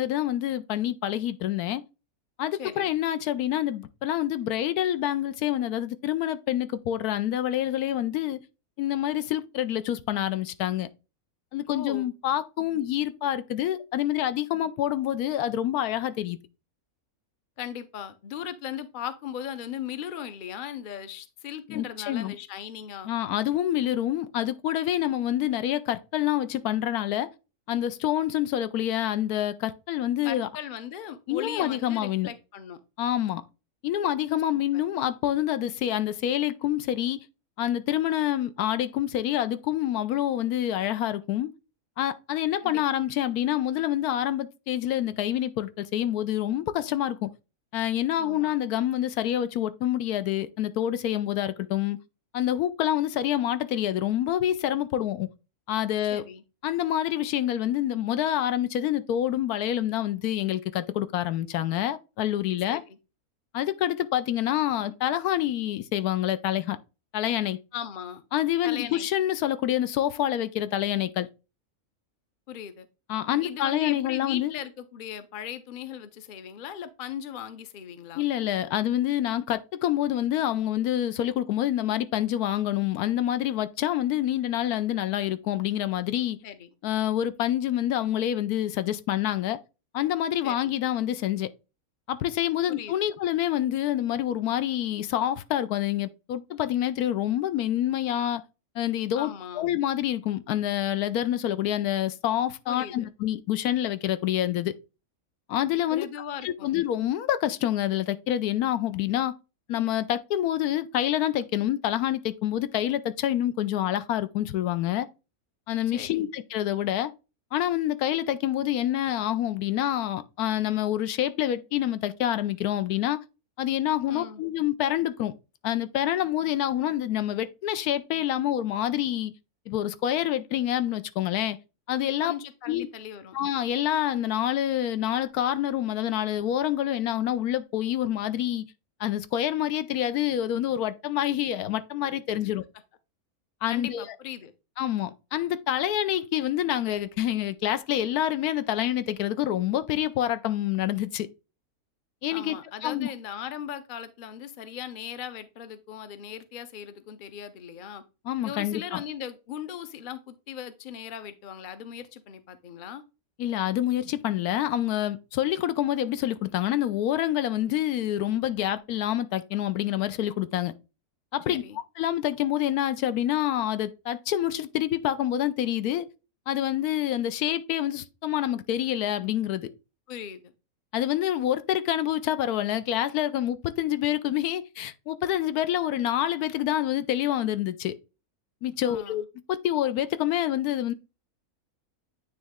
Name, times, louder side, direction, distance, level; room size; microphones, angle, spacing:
voice 1, 0.0-1.8 2.4-8.4 8.8-10.9 11.5-16.4 21.7-22.3 23.0-27.3 27.7-30.5 31.3-32.3 33.0-33.4 33.8-37.2 37.6-41.5 42.0-47.3 47.7-52.0 52.3-55.3 55.7-56.2 56.6-62.8 63.5-66.8 67.1-67.6 68.3-71.3 73.1-74.6 78.2-86.4 86.8-89.6 89.9-91.5 92.1-98.4 98.8-99.3 99.5-104.7 105.5-106.1 106.4-109.3 109.7-115.1 115.7-117.1 117.5-123.2 123.6-125.3 125.6-129.3 129.7-131.6 131.9-132.3 132.7-132.9 133.3-138.6 139.0-142.6 143.6-144.0 144.8-151.3 152.2-153.1 158.3-159.0 163.4-170.7 171.3-171.6 172.0-176.1 176.5-179.7 180.9-188.0 188.6-189.2 189.5-190.9, left 12 dB, 85° left, 1.1 m, -27 dB
voice 2, 2.6-2.9 11.7-12.1 17.6-23.1 30.2-32.8 34.5-34.8 42.6-43.0 48.2-48.6 56.1-56.4 62.7-63.0 67.7-68.2 68.6-69.1 72.5-72.9 73.4-78.3 86.4-86.7 90.4-90.8 92.7-93.0 99.2-99.7 102.7-103.1 105.9-106.7 115.9-116.3 124.1-124.4 132.2-133.4 143.7-144.5 152.3-158.0 158.4-163.0 171.5-171.8 180.1-180.4 188.8-189.3, left 9 dB, 50° left, 0.6 m, -38 dB
9.3 x 3.1 x 3.6 m
omnidirectional pair, 1.6 m